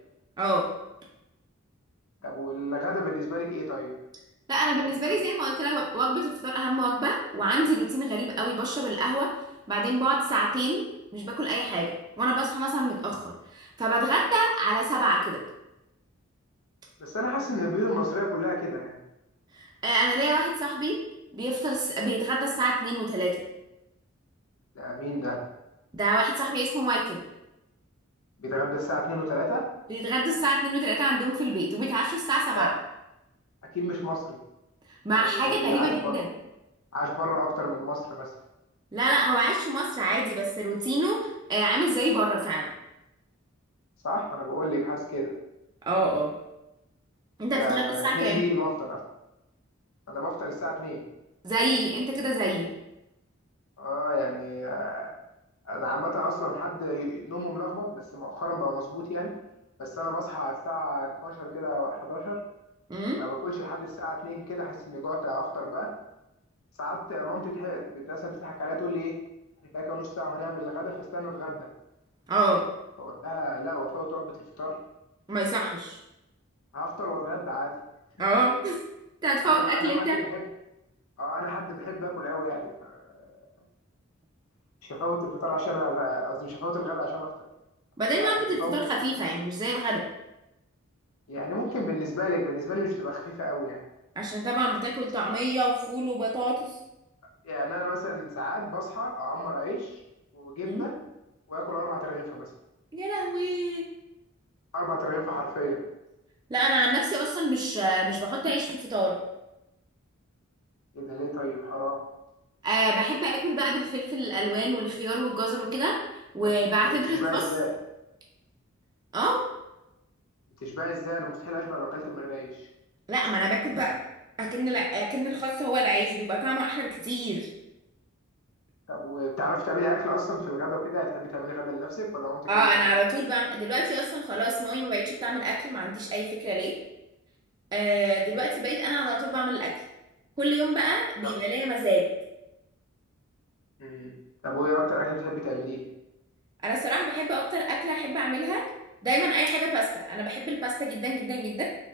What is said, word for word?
اه. طب والغدا بالنسبه لك ايه طيب؟ لا انا بالنسبه لي زي ما قلت لك وجبه الفطار اهم وجبه، وعندي روتين غريب قوي، بشرب القهوه بعدين بقعد ساعتين مش باكل اي حاجه، وانا بصحى مثلا متاخر فبتغدى على سبعة كده. بس انا حاسس ان البيوت المصريه كلها كده يعني. آه، انا ليا واحد صاحبي بيفطر س- بيتغدى الساعه اتنين و3. ده مين ده؟ ده واحد صاحبي اسمه مايكل، بيتغدى الساعه اتنين و3؟ بيتغدى الساعه اتنين و3 عندهم في البيت وبيتعشوا الساعه سبعة اكيد مش مصري. مع حاجه اكيد عاش غريبه جدا. بره، عاش بره اكتر من مصر مثلا. لا لا هو عايش في مصر عادي بس روتينه آه، عامل زي بره فعلا. صح، انا بقول لك حاسس كده. اه اه. انت ده بتتغدى الساعه اتنين دي كام؟ المفطر. انا بفطر الساعه اتنين. زيي، انت كده زيي. اه يعني آه، انا عامه اصلا حد نومه ملخبط، بس مؤخرا بقى مظبوط يعني. بس انا بصحى على الساعه اتناشر كده او حداشر، ما امم. باكلش لحد الساعه اتنين كده، احس اني جوعت افطر بقى. ساعات مامتي كده بتسال تضحك عليا تقول لي ايه، احنا كده نص ساعه هنعمل الغدا فاستنى نتغدى. اه. فاقول لها لا، وفوت وجبه الفطار. ما يصحش. هفطر واتغدى عادي. اه. انت هتفوت انا اكل انا حد انت؟ بيحب، اه انا حد بيحب اكل قوي يعني. مش هفوت الفطار عشان أبقى- قصدي مش هفوت الغدا عشان افطر. بعدين وجبه الفطار فبفوت. خفيفه يعني مش زي الغدا. يعني ممكن بالنسبه لي بالنسبه لي مش تبقى خفيفه قوي يعني. عشان طبعا بتاكل طعميه وفول وبطاطس. يعني انا مثلا ساعات بصحى اعمر عيش امم. وجبنه واكل اربع ترغيفه مثلا. يا لهوي. اربع ترغيفه حرفيا. لا انا عن نفسي اصلا مش مش بحط عيش في الفطار. ايه ده ليه طيب؟ حرام. أه بحب اكل بقى بالفلفل الالوان والخيار والجزر وكده، وبعتبر بتشبعي الخس. ازاي؟ اه. بتشبعي ازاي؟ انا مستحيل اشبع لو اكلت من غير عيش. لا ما انا باكل بقى اكن لا اكن الخس هو العيش بيبقى طعمه احلى كتير. طب وبتعرفي تعملي اكل اصلا في الغدا وكده؟ يعني بتحبي تعملي غدا لنفسك ولا اه مامتك هي اللي انا بتعمل؟ على طول بعمل دلوقتي، اصلا خلاص مامي ما بقتش بتعمل اكل، ما عنديش اي فكره ليه. آه دلوقتي بقيت انا على طول بعمل الاكل، كل يوم بقى طب. بيبقى ليا مزاج. مم. طب وايه اكتر اكل بتحبي تعمليه؟ انا الصراحه بحب اكتر اكله احب اعملها دايما اي حاجه باستا، انا بحب الباستا جدا جدا جدا.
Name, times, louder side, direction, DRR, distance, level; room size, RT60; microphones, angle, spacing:
voice 1, 0.4-0.7 4.5-9.3 9.7-10.8 11.1-15.4 19.5-21.0 21.3-23.4 25.9-27.2 29.9-32.7 35.0-36.2 38.9-42.7 45.9-46.3 47.4-48.4 51.4-52.7 62.9-63.2 72.3-72.7 75.3-76.0 78.2-78.8 79.2-80.2 88.0-90.1 94.2-96.7 100.6-100.9 102.9-103.9 106.5-109.2 112.6-117.4 119.1-119.5 123.1-124.0 124.4-127.5 132.5-136.8 137.7-139.8 140.4-142.1 146.6-148.7 149.0-151.6, right 2 dB, 20° right, -2 dB, 0.4 m, -27 dB
voice 2, 2.2-3.9 5.0-5.2 17.0-19.0 24.8-25.4 28.4-29.7 32.5-32.7 33.7-34.4 35.2-36.1 36.9-38.3 44.0-45.3 47.6-49.0 50.1-51.0 53.8-55.1 55.7-59.3 59.8-62.4 63.2-65.9 66.8-69.1 69.7-71.6 73.0-74.7 76.7-77.7 79.4-80.4 81.2-83.1 84.9-87.3 88.2-88.3 88.6-89.0 91.3-93.8 97.4-99.9 100.3-100.9 101.5-102.5 104.7-105.8 110.9-112.0 116.4-116.5 116.8-117.7 120.6-122.5 128.9-132.9 141.2-141.3 143.8-144.1 144.4-145.8, left 1 dB, 85° left, 0 dB, 0.6 m, -31 dB
4.2 x 2.6 x 2.4 m, 0.90 s
head